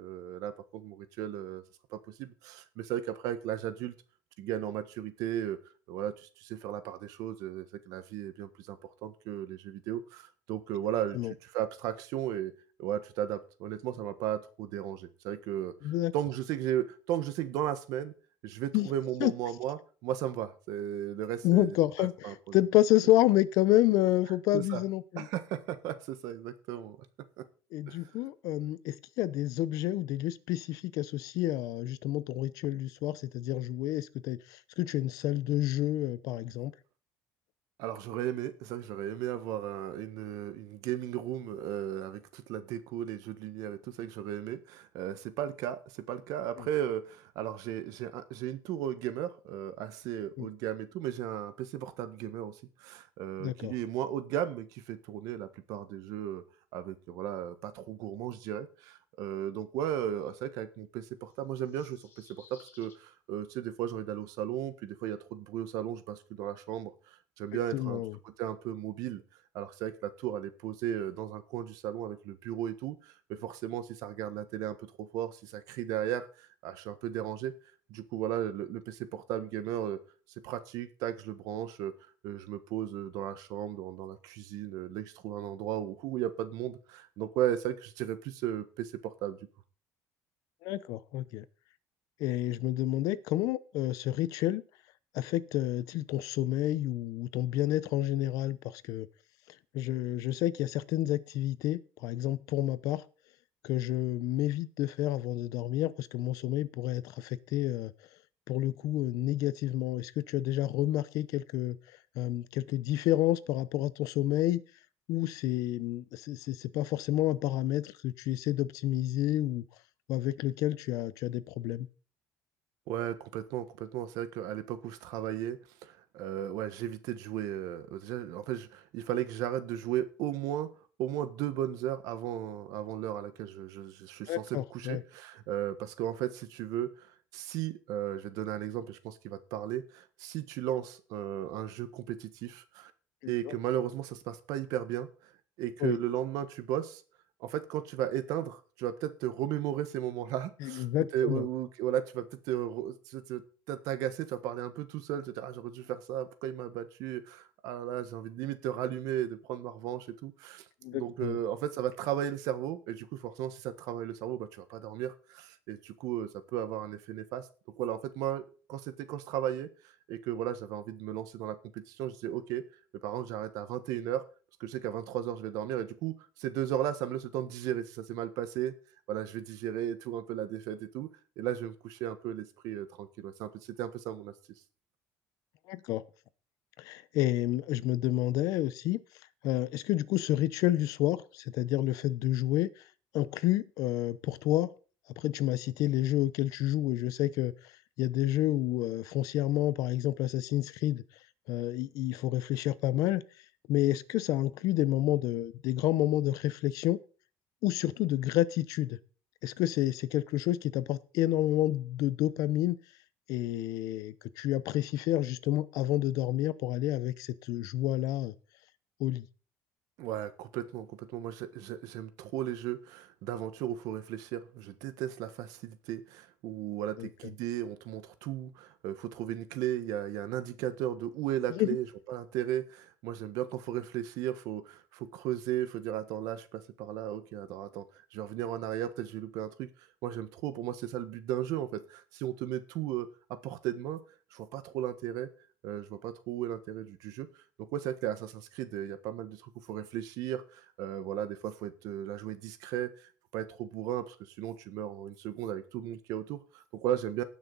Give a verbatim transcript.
Heu, là, par contre, mon rituel, heu, ça sera pas possible. Mais c'est vrai qu'après, avec l'âge adulte, tu gagnes en maturité, heu, voilà, tu s tu sais faire la part des choses, heu, c'est vrai que la vie est bien plus importante que les jeux vidéo. Donc heu, voilà, tu Exactement. tu fais abstraction et voilà, tu t'adaptes. Honnêtement, ça m'a pas trop dérangé. C'est vrai que tant que D'accord. je sais que j'ai tant que je sais que dans la semaine, je vais trouver mon moment à moi, moi ça me va. C'est le reste, c'est D'accord. ouais, c'est pas un problème. Peut-être pas ce soir, mais quand même, heu, faut pas C'est ça. abuser non plus. Ouais, c'est ça, exactement. Et du coup, hem, est-ce qu'il y a des objets ou des lieux spécifiques associés à justement ton rituel du soir, c'est-à-dire jouer? Est-ce que tu as est-ce que tu as une salle de jeu, heu, par exemple? Alors j'aurais aimé, c'est vrai que j'aurais aimé avoir un une, heu, une gaming room, heu, avec toute la déco, les jeux de lumière et tout, c'est vrai que j'aurais aimé. Heu, c'est pas le cas, c'est pas le cas. Après, OK. heu, alors j'ai j'ai un j'ai une tour, heu, gamer, heu, assez haut Mmh. de gamme et tout, mais j'ai un P C portable gamer aussi, heu, qui lui D'accord. est moins haut de gamme, mais qui fait tourner la plupart des jeux, heu, avec voilà, heu, pas trop gourmand, je dirais. Heu, donc ouais, heu, c'est vrai qu'avec mon P C portable moi j'aime bien jouer sur P C portable parce que, heu, tu sais, des fois j'ai envie d'aller au salon, puis des fois il y a trop de bruit au salon, je bascule dans la chambre. J'aime bien être un Effectivement, ce oui. côté un peu mobile. Alors c'est vrai que la tour, elle est posée, heu, dans un coin du salon avec le bureau et tout, mais forcément si ça regarde la télé un peu trop fort, si ça crie derrière, ah, je suis un peu dérangé. Du coup voilà, le le P C portable gamer, heu, c'est pratique, tac, je le branche, heu heu, je me pose, heu, dans la chambre, dans dans la cuisine, heu, dès que je trouve un endroit où où il y a pas de monde. Donc ouais, c'est vrai que je dirais plus, heu, P C portable du coup. D'accord, OK. Et je me demandais comment, heu, ce rituel affecte, heu, t il ton sommeil ou ton bien-être en général? Parce que je je sais qu'il y a certaines activités, par exemple pour ma part, que je m'évite de faire avant de dormir parce que mon sommeil pourrait être affecté, heu, pour le coup, heu, négativement. Est-ce que tu as déjà remarqué quelques, hem, quelques différences par rapport à ton sommeil ou c'est, mmh, c'est c'est c'est pas forcément un paramètre que tu essaies d'optimiser ou ou avec lequel tu as tu as des problèmes? Ouais, complètement, complètement. C'est vrai qu'à l'époque où je travaillais, Heu, ouais, j'évitais de jouer, heu, déjà, en fait, je il fallait que j'arrête de jouer au moins au moins deux bonnes heures avant avant l'heure à laquelle je je je suis censé me D'accord, coucher. ouais. Heu, parce qu'en fait, si tu veux, si, heu, je vais te donner un exemple et je pense qu'il va te parler. Si tu lances, heu, un jeu compétitif et que D'accord. malheureusement ça se passe pas hyper bien et que Oui, le lendemain tu bosses, en fait, quand tu vas éteindre, tu vas peut-être te remémorer ces moments-là où tu es exactement. où où q voilà, tu vas peut-être te re te te t'a t'agacer, tu vas parler un peu tout seul, te dire: «Ah j'aurais dû faire ça, pourquoi il m'a battu? Ah là là», j'ai envie de limite te rallumer et de prendre ma revanche et tout. Donc Exactement. heu, en fait, ça va te travailler le cerveau et du coup, forcément, si ça te travaille le cerveau, bah, tu vas pas dormir et du coup, heu, ça peut avoir un effet néfaste. Donc voilà, en fait, moi, quand c'était quand je travaillais et que voilà, j'avais envie de me lancer dans la compétition, je disais: «OK, mais par contre, j'arrête à vingt et une heures parce que je sais qu'à vingt-trois heures, je vais dormir» et du coup, ces deux heures-là, ça me laisse le temps de digérer. Si ça s'est mal passé, voilà, je vais digérer et tout, un peu la défaite et tout et là, je vais me coucher un peu l'esprit, heu, tranquille. Ouais, c'est un peu c'était un peu ça mon astuce. D'accord. Et mmh, je me demandais aussi, heu, est-ce que du coup ce rituel du soir, c'est-à-dire le fait de jouer, inclut, heu, pour toi après tu m'as cité les jeux auxquels tu joues et je sais qu'il y a des jeux où, heu, foncièrement, par exemple Assassin's Creed, heu, il il faut réfléchir pas mal. Mais est-ce que ça inclut des moments de des grands moments de réflexion ou surtout de gratitude? Est-ce que c'est c'est quelque chose qui t'apporte énormément de dopamine et que tu apprécies faire justement avant de dormir pour aller avec cette joie-là, heu, au lit? Ouais, complètement, complètement. Moi, j'ai j'ai j'aime trop les jeux d'aventure où il faut réfléchir. Je déteste la facilité où voilà, tu es OK. guidé, on te montre tout, il faut trouver une clé, il y a il y a un indicateur de où est la clé, je vois pas l'intérêt. Moi, j'aime bien quand faut réfléchir, faut faut creuser, faut dire: «Attends, là, je suis passé par là, OK, attends, attends, je vais revenir en arrière, peut-être je vais louper un truc». Moi, j'aime trop, pour moi, c'est ça le but d'un jeu, en fait. Si on te met tout, heu, à portée de main, je vois pas trop l'intérêt, heu, je vois pas trop où est l'intérêt du du jeu. Donc ouais, c'est vrai que les Assassin's Creed, heu, il y a pas mal de trucs où il faut réfléchir, heu, voilà, des fois, il faut être, heu, la jouer discret, faut pas être trop bourrin parce que sinon tu meurs en une seconde avec tout le monde qui est autour. Donc voilà, j'aime bien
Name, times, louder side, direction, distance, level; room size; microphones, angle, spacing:
voice 1, 0.0-1.6 1.9-3.9 4.4-5.6 5.9-12.5 12.8-18.1 18.4-22.6 24.5-24.8 25.2-27.0 27.4-27.5 27.9-28.1 37.8-56.4 56.7-69.2 69.5-77.5 77.9-80.0 80.4-81.9 82.2-89.4 122.9-130.7 131.0-142.9 143.3-145.3 145.6-147.0 147.4-153.4 153.7-160.6 160.9-167.5 167.7-169.7 170.1-172.6 173.0-174.2 174.6-178.7 179.1-181.1 181.4-184.3 220.0-237.9 238.1-239.7 240.0-244.0 244.3-245.3 245.6-247.3 247.6-257.2, right 11 dB, 80° right, 1.4 m, -35 dB
voice 2, 21.4-25.3 27.7-36.7 50.4-50.5 53.4-53.7 67.7-68.2 90.6-91.4 92.2-94.6 95.1-99.1 99.7-103.0 103.6-107.9 108.5-111.8 112.2-114.6 115.1-119.6 120.1-121.9 134.3-135.0 143.2-143.5 145.8-146.0 150.6-151.4 160.8-161.4 185.7-186.0 186.8-189.0 189.4-192.7 193.1-194.7 195.2-197.5 198.0-201.0 201.5-203.2 203.7-207.0 207.6-209.0 209.4-212.8 213.3-218.3 219.0-219.3 227.0-227.3 231.6-231.7, left 14 dB, 80° left, 0.8 m, -29 dB
sound 1, 61.3-63.0, left 5 dB, 40° left, 3.3 m, -58 dB
18.5 x 6.3 x 4.0 m
cardioid pair, 125°, 6 cm